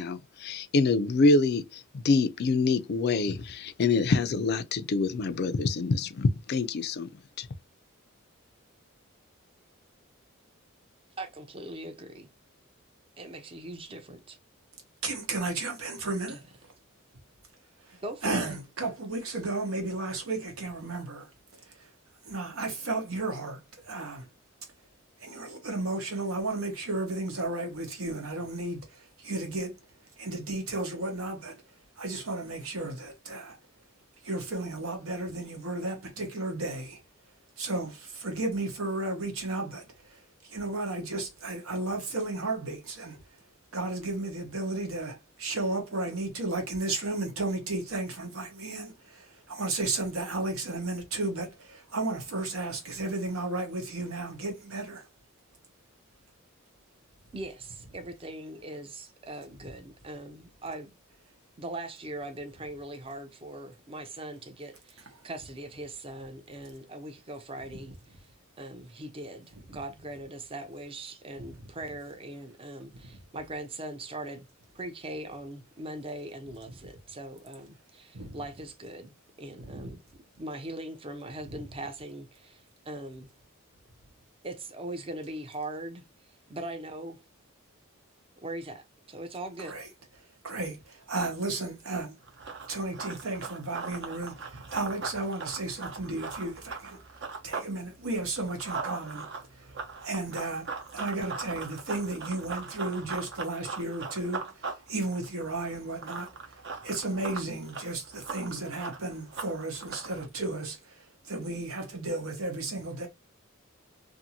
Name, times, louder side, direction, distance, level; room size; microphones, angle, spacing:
voice 1, 0.0-7.1 7.4-7.5, left 3 dB, 50° left, 0.4 m, -26 dB
voice 2, 11.2-12.3 13.2-14.4 16.0-16.4 18.0-18.5 57.3-60.9 61.6-68.2 68.6-74.5 74.7-80.0 80.4-82.6 82.9-83.3 84.4-86.0 86.5-87.2 88.4-89.8, right 1 dB, 25° right, 0.5 m, -40 dB
voice 3, 15.0-16.4 18.2-21.3 21.6-21.8 22.2-24.3 25.2-29.7 30.2-31.6 32.0-33.6 34.2-37.0 37.6-43.2 43.7-55.1 76.7-76.8 78.1-78.4 79.6-79.9 81.5-81.6 89.6-89.9 90.4-92.1 92.7-97.0 97.4-99.3 100.0-106.6 106.8-113.1, right 2 dB, 85° right, 1.0 m, -33 dB
Run, 92.2-97.7 98.0-110.3, right 4 dB, 60° right, 0.8 m, -39 dB
2.6 x 2.6 x 2.7 m
head